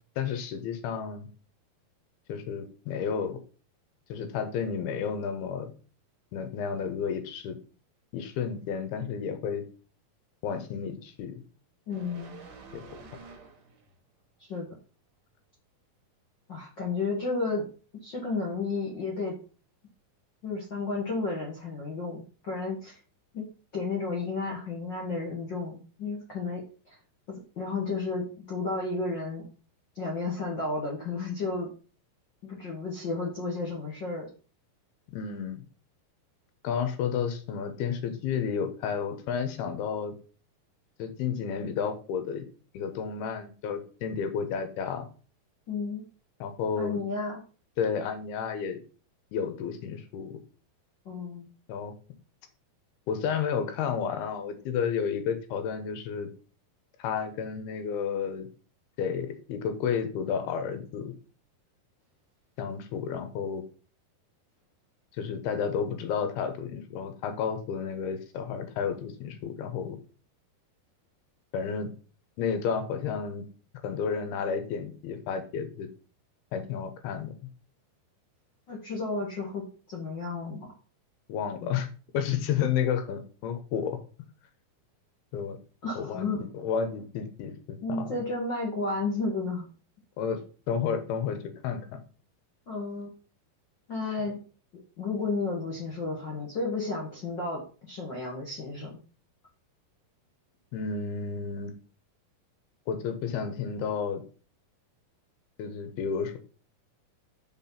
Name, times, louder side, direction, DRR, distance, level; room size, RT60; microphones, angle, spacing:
voice 1, 0.2-1.3 2.3-3.4 4.1-5.7 6.3-7.6 8.1-9.6 10.4-11.4 12.7-13.0 35.1-35.6 36.6-40.2 41.0-42.4 42.7-45.1 46.4-47.0 47.8-48.8 49.3-50.3 51.7-51.9 53.1-56.3 57.0-58.5 59.0-61.1 62.6-63.6 65.2-70.0 71.5-71.9 72.4-73.5 73.8-75.9 76.5-77.3 81.3-81.9 82.1-84.0 85.3-85.6 86.0-86.3 86.5-88.2 90.2-90.4 90.7-92.0 100.7-101.7 102.9-104.2 105.6-106.4, left 7 dB, 90° left, 8 dB, 3.0 m, -31 dB
voice 2, 11.9-12.4 14.4-14.6 16.5-17.6 18.0-19.4 20.4-23.0 23.3-23.5 23.7-26.6 26.9-27.0 27.3-29.5 29.9-31.7 32.4-34.3 45.7-46.1 46.7-47.4 51.0-51.5 78.7-80.7 81.6-81.7 85.8-86.4 87.8-89.7 92.7-93.1 93.9-94.4 94.7-97.6 97.9-99.0, left 3 dB, 55° left, -2 dB, 1.2 m, -32 dB
sound 1, 11.9-14.0 14.4-14.6, right 4 dB, 60° right, 1.4 m, -49 dB
6.0 x 4.5 x 5.7 m, 0.38 s
omnidirectional pair, 4.4 m